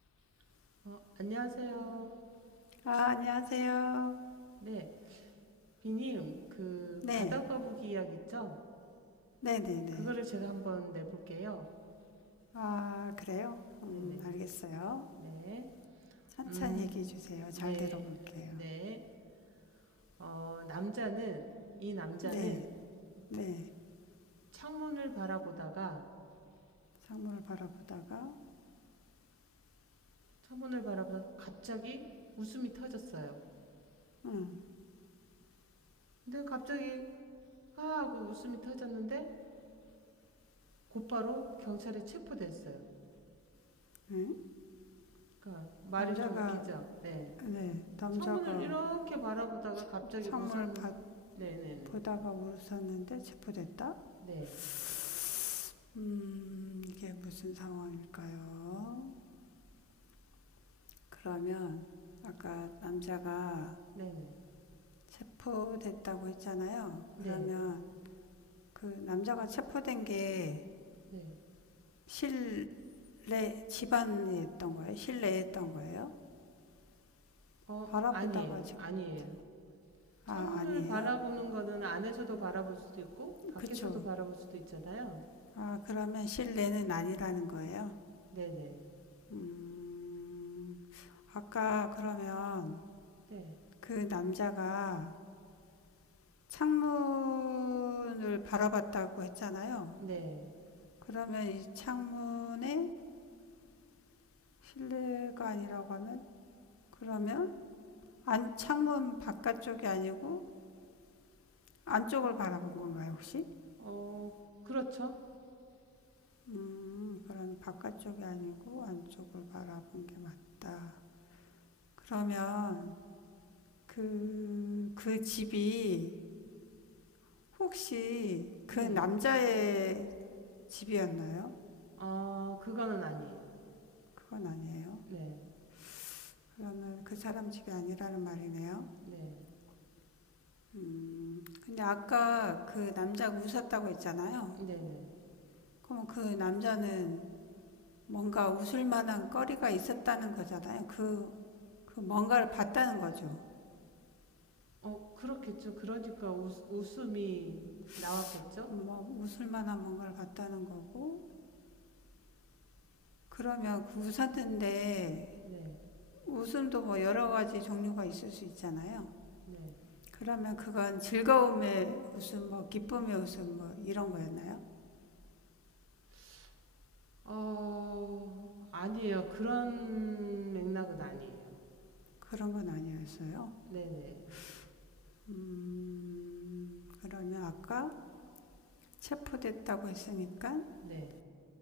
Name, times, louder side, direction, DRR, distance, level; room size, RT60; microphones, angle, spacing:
voice 1, 0.8-2.2 4.6-5.3 5.8-8.6 9.9-11.7 13.9-14.3 15.2-15.7 16.4-17.0 17.5-18.1 18.4-19.0 20.2-21.4 21.8-22.6 23.2-23.3 24.5-26.0 30.5-32.1 32.4-33.4 36.3-37.1 37.8-39.3 40.9-42.9 45.4-47.3 48.2-51.0 51.4-52.0 54.2-54.6 63.9-64.4 67.2-67.5 71.1-71.4 77.7-79.4 80.3-85.2 88.3-88.9 93.3-93.6 99.9-100.5 113.8-114.3 114.6-115.2 128.7-129.0 132.0-133.5 135.1-135.5 139.0-139.4 144.5-145.1 154.8-157.7 158.0-158.7 165.5-165.8 169.5-169.8 176.1-176.5 177.2-181.6 183.7-184.4 190.8-191.2, right 2 dB, 55° right, 7 dB, 0.8 m, -40 dB
voice 2, 2.8-4.2 7.0-7.4 9.4-10.1 12.5-15.1 16.4-18.6 22.2-22.6 23.3-23.7 27.1-28.4 34.2-34.6 44.1-44.4 46.0-46.7 47.4-48.8 50.3-50.9 51.9-54.0 54.6-59.1 61.2-61.9 62.2-63.7 65.1-67.8 68.8-70.6 72.1-72.7 73.2-76.1 77.9-78.6 80.3-81.1 83.4-84.0 85.6-87.9 89.3-92.8 93.8-95.1 96.5-100.0 101.1-102.9 104.6-106.2 107.0-107.5 108.3-110.4 111.9-113.5 116.5-119.0 119.3-120.3 120.6-120.9 122.1-123.0 123.9-126.1 127.6-130.1 130.7-131.5 134.3-135.0 135.8-136.3 136.6-138.9 140.7-144.6 145.9-147.2 148.1-151.3 152.0-153.4 157.9-158.4 158.7-161.2 163.3-165.3 166.2-169.1 170.2-174.6 182.3-183.5 184.3-184.6 185.3-187.9 189.0-190.6, left 5 dB, 65° left, 12 dB, 0.5 m, -36 dB
18.0 x 8.4 x 4.6 m, 2.5 s
head